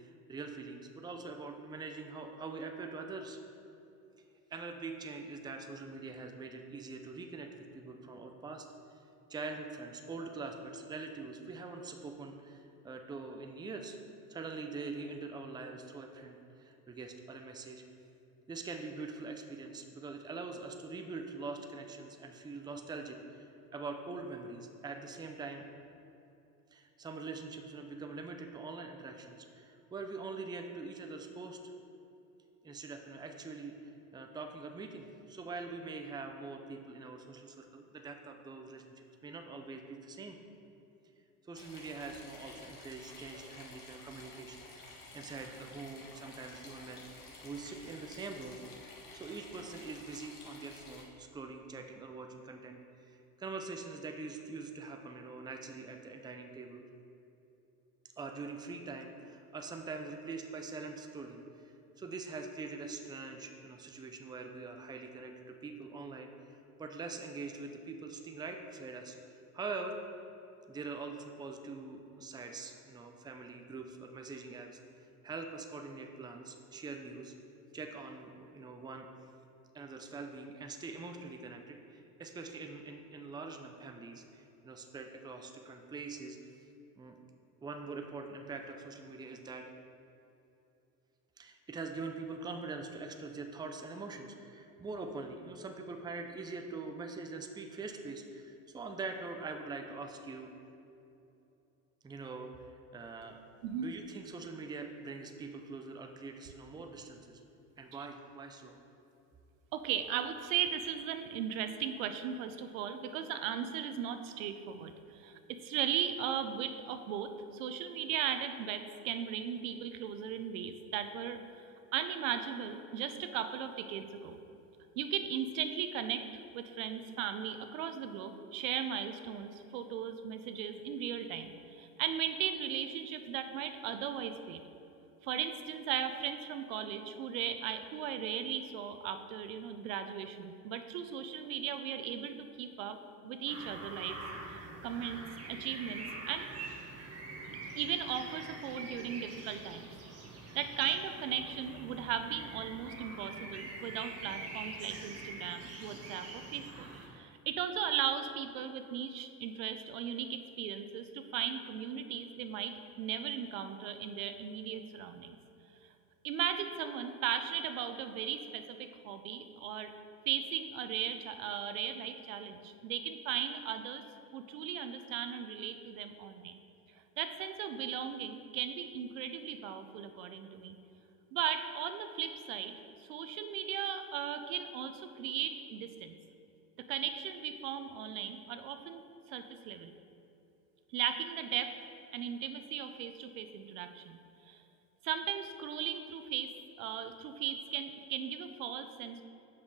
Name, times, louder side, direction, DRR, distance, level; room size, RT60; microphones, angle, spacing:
voice 1, 0.0-3.4 4.5-8.7 9.3-14.0 14.3-17.8 18.5-25.7 26.7-31.7 32.6-33.7 34.1-40.4 41.4-48.6 49.1-56.8 58.2-70.0 70.7-77.3 77.7-79.1 79.7-86.4 87.0-87.2 87.6-89.7 91.4-100.5 102.0-103.4 103.8-107.4 107.8-108.8, right 3 dB, 10° right, 4 dB, 0.5 m, -44 dB
sound 1, 41.6-51.0, left 3 dB, 55° left, 1.6 m, -52 dB
voice 2, 109.7-121.4 121.9-124.4 125.0-126.2 126.5-134.6 135.2-144.2 144.5-146.5 147.7-149.9 150.5-156.7 157.0-165.4 166.2-169.9 170.3-174.0 174.3-176.5 177.2-180.8 181.3-182.7 183.0-186.2 186.8-189.9 190.9-191.8 192.1-194.2 194.5-194.6 195.0-199.2, right 9 dB, 85° right, 9 dB, 0.6 m, -37 dB
sound 2, 143.5-157.1, right 3 dB, 40° right, 1.3 m, -45 dB
6.3 x 5.7 x 4.7 m, 2.8 s
supercardioid pair, 115°, 39 cm